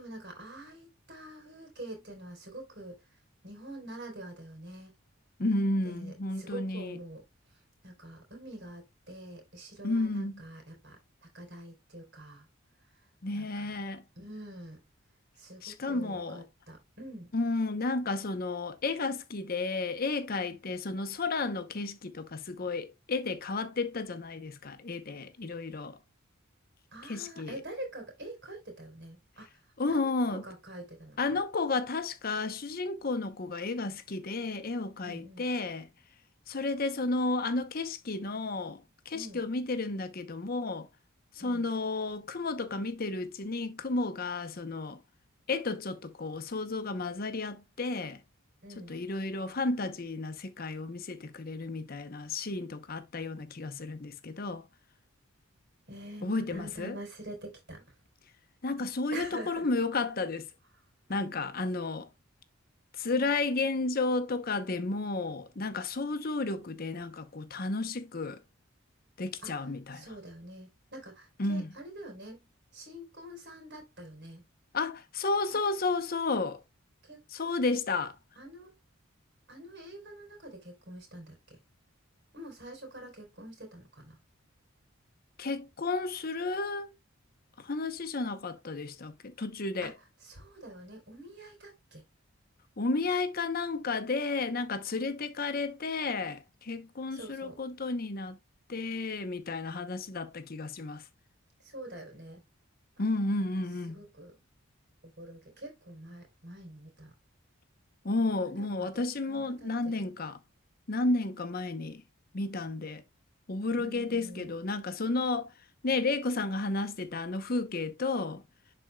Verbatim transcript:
でもなんかああいった風景っていうのはすごく日本ならではだよね。うん、で本当になんか海があって後ろはなんかやっぱ高台っていうか、うん、ねえ、うん、すごくしかも、うん、うん、なんかその絵が好きで絵描いてその空の景色とかすごい絵で変わってったじゃないですか。絵でいろいろ景色。え、誰かが絵描いてたよね。あ、うん、あの子が描いてたの。あの子が確か主人公の子が絵が好きで絵を描いて、それでそのあの景色の景色を見てるんだけども、その雲とか見てるうちに雲がその絵とちょっとこう想像が混ざり合ってちょっといろいろファンタジーな世界を見せてくれるみたいなシーンとかあったような気がするんですけど、えー、覚えてます？忘れてきた。なんかそういうところも良かったです。なんかあの辛い現状とかでもなんか想像力でなんかこう楽しくできちゃうみたいな。そうだよね。なんか、うん、あれだよね。新婚さんだったよね。あ、そうそうそうそう。そうでした。あのあの映画の中で結婚したんだっけ？もう最初から結婚してたのかな。結婚する話じゃなかったでしたっけ？途中で。そうだよね。お見合いだっけ？お見合いかなんかでなんか連れてかれて結婚することになってみたいな話だった気がします。そうだよね。うんうんうんうん。すごく覚えて、結構前前に見た。おお、もう私も何年か何年か前に見たんでおぼろげですけど、なんかそのね、玲子さんが話してたあの風景と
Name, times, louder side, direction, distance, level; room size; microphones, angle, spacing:
voice 1, 0.0-3.0 3.4-4.9 5.8-7.2 7.8-11.0 11.3-12.5 13.4-13.8 14.2-14.8 15.4-17.3 26.9-29.5 29.9-31.2 35.0-35.5 39.1-39.4 41.4-41.6 48.6-49.0 55.9-57.8 59.1-59.7 69.4-69.5 69.9-72.4 72.7-74.4 75.5-75.6 77.1-77.7 78.4-78.7 79.5-81.6 82.3-84.2 89.8-89.9 90.2-92.0 97.1-97.6 101.6-102.4 103.0-103.1 103.9-104.4 105.2-107.1 108.5-110.1 113.8-114.5, right 1 dB, 55° right, 3.9 m, -46 dB
voice 2, 5.4-7.0 9.8-10.3 13.2-14.0 15.6-16.4 17.3-26.0 27.0-27.6 29.8-30.4 31.2-35.9 36.5-38.8 39.1-40.9 41.4-45.0 45.5-48.2 48.9-54.6 56.2-57.0 58.6-60.5 61.1-62.1 63.0-68.4 69.2-70.0 71.4-71.7 74.7-76.6 77.3-78.2 85.4-86.9 87.6-89.9 92.8-98.4 98.7-101.0 103.0-104.0 108.0-110.4 110.9-112.0 112.3-113.0 113.5-115.5 115.8-118.4, left 3 dB, 45° left, 0.7 m, -32 dB
11.0 x 4.3 x 2.2 m
head